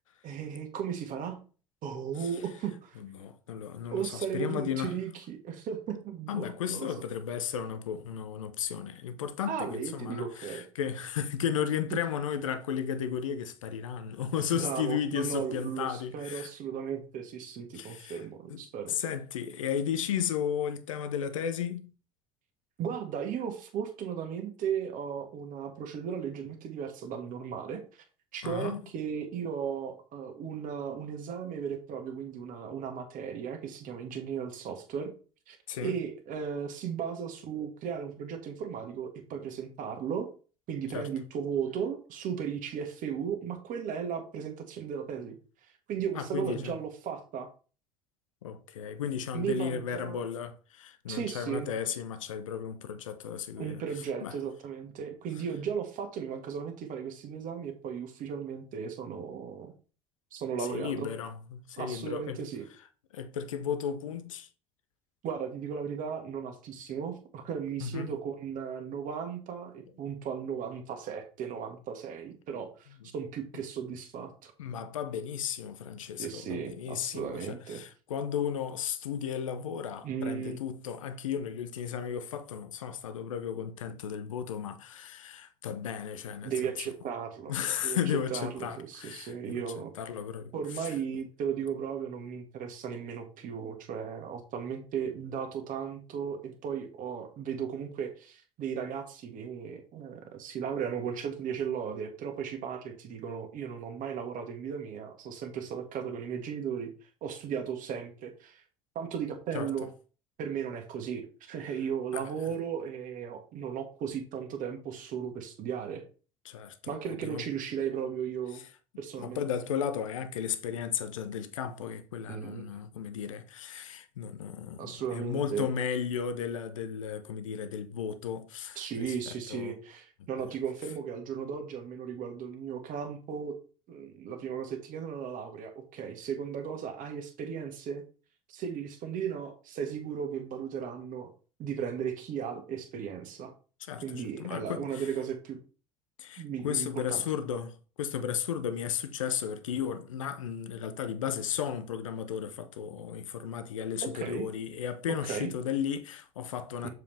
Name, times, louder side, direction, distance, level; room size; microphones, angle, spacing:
voice 1, 0.2-1.4 1.8-3.0 3.9-7.1 9.5-10.7 11.9-12.0 14.5-18.9 22.8-27.8 28.3-35.1 35.5-40.3 40.7-45.4 45.9-47.5 49.3-50.2 51.1-51.7 53.6-59.7 60.3-61.1 61.8-62.7 65.2-74.5 76.2-77.8 80.0-80.6 86.4-87.5 87.8-88.0 88.3-89.9 90.5-106.9 107.2-108.6 109.0-109.9 110.4-116.0 116.9-118.6 119.0-119.4 122.3-122.6 124.8-125.7 128.8-133.6 133.9-138.0 138.5-141.3 141.6-143.5 144.0-145.6 146.4-147.2 154.0-154.5 155.1-155.5 156.8-156.9, right 7 dB, 55° right, 1.6 m, -36 dB
voice 2, 3.0-4.9 6.3-16.5 17.7-18.2 18.5-18.6 18.9-21.9 28.4-28.8 35.7-35.9 40.9-41.1 46.1-46.8 48.4-53.8 54.2-54.4 60.6-62.4 63.1-64.5 67.8-68.1 74.6-86.7 87.5-89.6 90.0-90.5 109.5-109.7 112.1-112.3 116.4-117.4 119.2-129.7 130.4-130.5 143.8-145.1 146.2-156.9, left 8 dB, 80° left, 0.7 m, -34 dB
7.1 x 4.7 x 3.3 m
hypercardioid pair, 60°, 17 cm